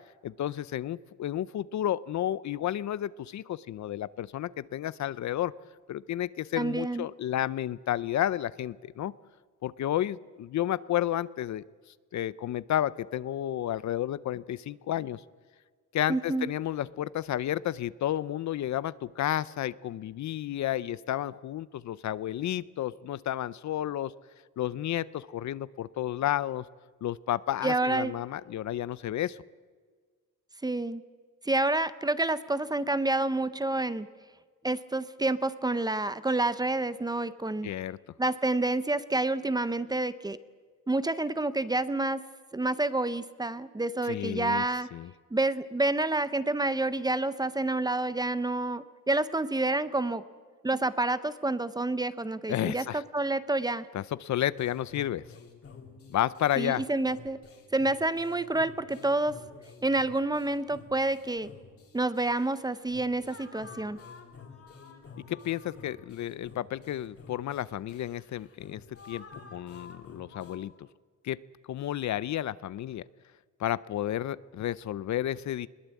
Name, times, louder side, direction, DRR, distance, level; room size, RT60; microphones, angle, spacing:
voice 1, 0.2-5.5 5.9-9.1 9.6-11.6 12.1-15.2 15.9-24.1 24.6-26.7 27.0-29.4 37.6-38.0 44.1-44.6 44.9-45.1 52.5-53.0 53.9-55.2 56.1-56.8 65.1-69.2 69.5-70.9 71.2-71.4 71.7-73.0 73.6-75.7, left 12 dB, 60° left, 18 dB, 0.6 m, -31 dB
voice 2, 6.6-7.1 16.1-16.5 27.6-28.1 30.6-31.0 31.4-34.1 34.6-37.7 38.2-40.4 40.9-42.2 42.5-44.9 45.3-50.2 50.6-53.9 56.6-57.4 57.7-59.4 59.8-61.5 61.9-64.0, right 2 dB, 10° right, 14 dB, 0.6 m, -28 dB
sound 1, 54.6-70.6, left 5 dB, 45° left, 2.8 m, -51 dB
21.0 x 20.0 x 8.3 m, 1.5 s
cardioid pair, 145°, 32 cm